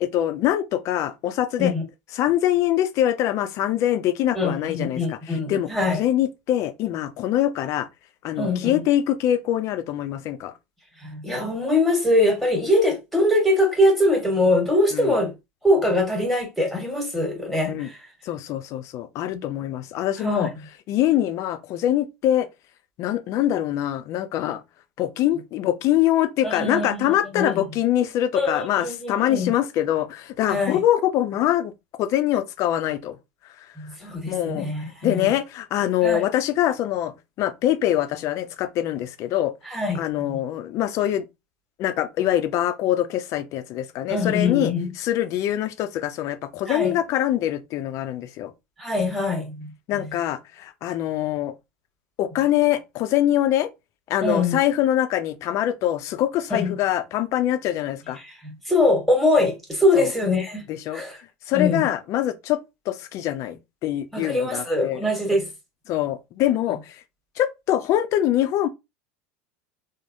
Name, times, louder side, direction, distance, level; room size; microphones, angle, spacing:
voice 1, 0.0-1.7 2.1-7.9 8.2-10.5 14.9-15.1 17.7-17.9 18.2-20.5 20.9-22.5 23.0-24.6 25.0-31.7 32.0-33.2 34.3-34.7 35.0-37.1 37.4-39.5 39.9-41.3 41.8-48.5 49.9-51.5 52.2-53.7 54.1-58.2 60.0-60.1 60.7-61.0 61.5-62.6 62.9-65.0 65.9-67.0 67.4-68.7, left 12 dB, 50° left, 0.5 m, -24 dB
voice 2, 4.3-6.0 8.4-8.8 11.0-15.3 15.6-18.0 20.2-20.5 26.4-27.6 28.3-29.5 30.5-30.8 33.8-35.3 36.0-36.3 39.6-40.0 40.3-40.4 44.1-44.9 46.7-46.9 48.8-49.7 54.2-54.6 56.5-56.7 58.2-60.6 60.9-61.2 61.5-61.9 64.1-65.5, left 2 dB, ahead, 1.4 m, -23 dB
3.2 x 2.0 x 2.6 m
hypercardioid pair, 90°, 7 cm